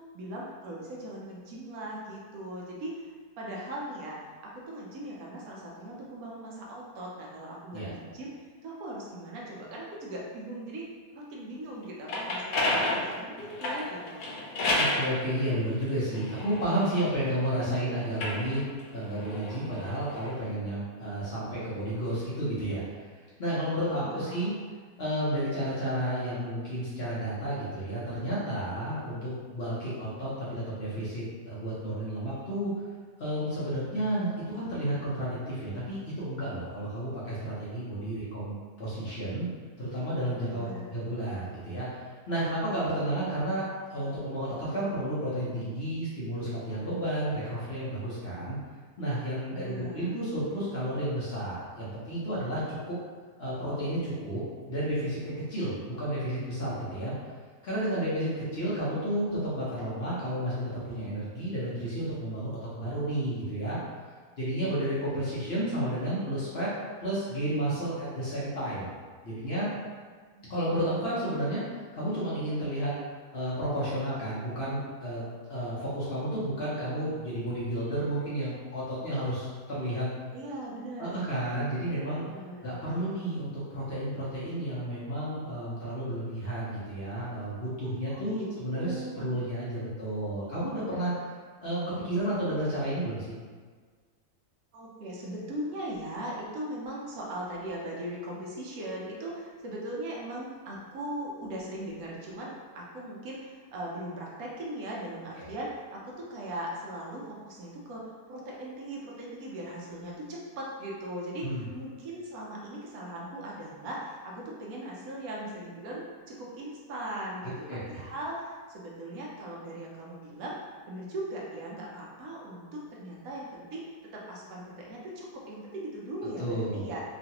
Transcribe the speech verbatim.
bilang kalau bisa jangan nge-gym lah gitu. Jadi padahal nih ya, aku tuh nge-gym ya karena salah satunya untuk membangun massa otot. Nah kalau aku nggak Iya. nge-gym, itu aku harus gimana coba? Kan aku juga bingung, jadi makin bingung gitu aku harus ngapain, gimana mikir gitu. Oke, iya bener juga sih. Aku paham sih apa yang kamu rasain agak rumit, eee, nggak boleh nge-gym padahal kamu pengennya, eee, sampai ke body goals itu gitu ya. Nah kalau menurut aku sih, eee, dari cara-cara yang mungkin secara data gitu ya, ternyata untuk bulking otot tapi tetap defisit, eee, buat nurunin lemak tuh, eee, sebenarnya itu kan terlihat kontradiktif ya, tapi itu enggak loh kalau kamu pakai strategi body recomposition, terutama dalam jangka waktu Gimana tiga tuh? bulan gitu ya. Nah kenapa nggak bertentangan, karena, eee, untuk membangun otot kan perlu protein tinggi, stimulus latihan beban, recovery yang bagus kan. Nah yang nggak dibutuhin tuh Bener. surplus kalori yang besar, yang penting itu adalah cukup, eee, proteinnya cukup dan defisitnya kecil, bukan defisit besar gitu ya. Karena dengan defisit kecil kamu tuh tetap bakar lemak, kamu masih tetap punya energi dan nutrisi untuk membangun otot baru nih gitu ya. Jadinya body recomposition sama dengan lose fat plus gain muscle at the same time. Jadinya kalau menurut aku kan sebenarnya kamu cuma ingin terlihat, eee, proporsional kan, bukan, eee eee, fokus kamu tuh bukan kamu jadi bodybuilder mungkin yang ototnya harus terlihat Iya bener. heeh kan, jadi memang nggak Bener. perlu nih untuk protein-protein yang memang, eee, terlalu berlebihan gitu ya, eee, butuhnya Oh tuh sebenarnya gitu. seperlunya aja, betul. Kamu udah pernah, eee, kepikiran atau dengar cara ini belum sih? Oke, sebetulnya ya, itu memang soal tadi ya body recomposition, itu sebetulnya emang aku udah sering dengar, cuman aku mungkin, eee, belum praktekin ya, dalam artian aku tuh kayak selalu fokusnya itu ke protein tinggi protein tinggi, biar hasilnya tuh cepet gitu. Jadi Mhm. mungkin selama ini kesalahanku adalah aku tuh pengen hasil yang bisa dibilang cukup instan gitu. Oke. Padahal sebetulnya kalau dari yang kamu bilang, bener juga ya, nggak apa-apa untuk ternyata yang penting tetap asupan proteinnya tuh cukup, yang penting itu dulu ya berarti Betul. ya?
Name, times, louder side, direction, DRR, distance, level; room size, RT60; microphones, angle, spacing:
voice 1, 0.1-8.3 8.6-10.9 11.1-14.5 23.9-24.5 40.3-41.1 49.5-50.1 70.3-71.2 80.3-81.2 82.2-83.2 88.1-88.5 88.8-89.4 94.7-123.9 124.1-127.0, right 1 dB, 75° right, -3 dB, 1.0 m, -39 dB
sound 1, 11.8-15.1 15.8-17.5 18.0-20.3, left 2 dB, 85° left, 1.1 m, -31 dB
voice 2, 14.8-18.6 18.9-23.0 23.4-24.5 25.0-32.7 33.2-39.5 39.8-48.6 49.0-53.0 53.4-54.4 54.7-57.1 57.6-60.6 60.8-63.8 64.4-66.7 67.0-68.9 69.2-69.7 70.5-72.9 73.3-80.1 81.0-82.2 82.6-91.1 91.6-93.4 105.4-105.5 111.4-111.6 117.7-117.8 126.4-126.8, right 1 dB, 50° left, -9 dB, 0.8 m, -32 dB
3.0 x 2.4 x 2.8 m, 1.5 s
omnidirectional pair, 1.6 m